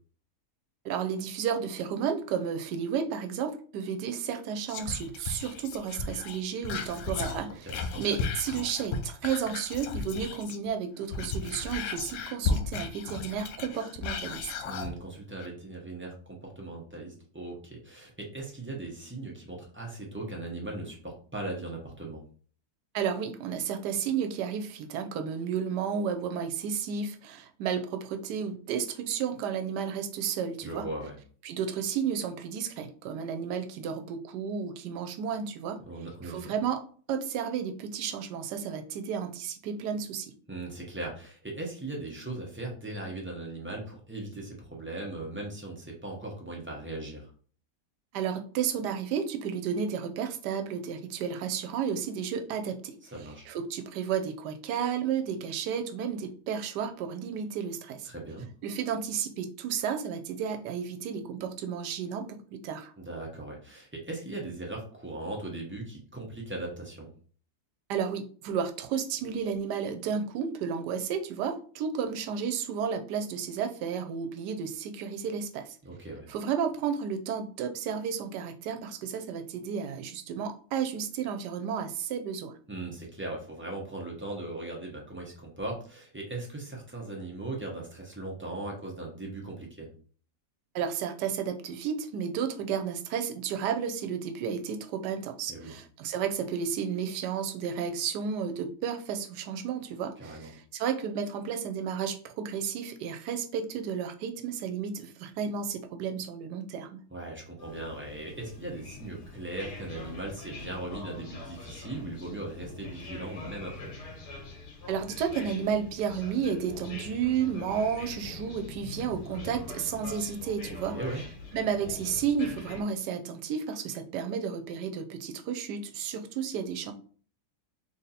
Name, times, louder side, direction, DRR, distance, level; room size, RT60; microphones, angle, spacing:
voice 1, 0.8-14.5 22.9-30.9 31.4-35.8 36.2-36.8 37.1-40.3 48.1-53.0 53.5-58.1 58.6-62.9 67.9-75.8 76.3-82.5 90.7-107.0 114.9-121.0 121.5-126.9, right 7 dB, 85° right, 7 dB, 1.2 m, -32 dB
Whispering, 4.7-10.7 11.0-14.9 15.4-15.5, left 4 dB, 70° left, 0.7 m, -35 dB
voice 2, 7.7-8.0 14.6-22.2 30.6-31.2 35.9-36.5 40.5-47.3 53.1-53.5 58.0-58.5 63.0-67.1 75.8-76.3 82.7-89.9 95.5-95.7 100.2-100.5 107.1-113.9 120.9-121.2, right 2 dB, 15° right, -1 dB, 0.4 m, -38 dB
sound 1, 107.6-122.8, left 3 dB, 85° left, 1.6 m, -44 dB
3.3 x 2.7 x 4.0 m, 0.43 s
omnidirectional pair, 1.7 m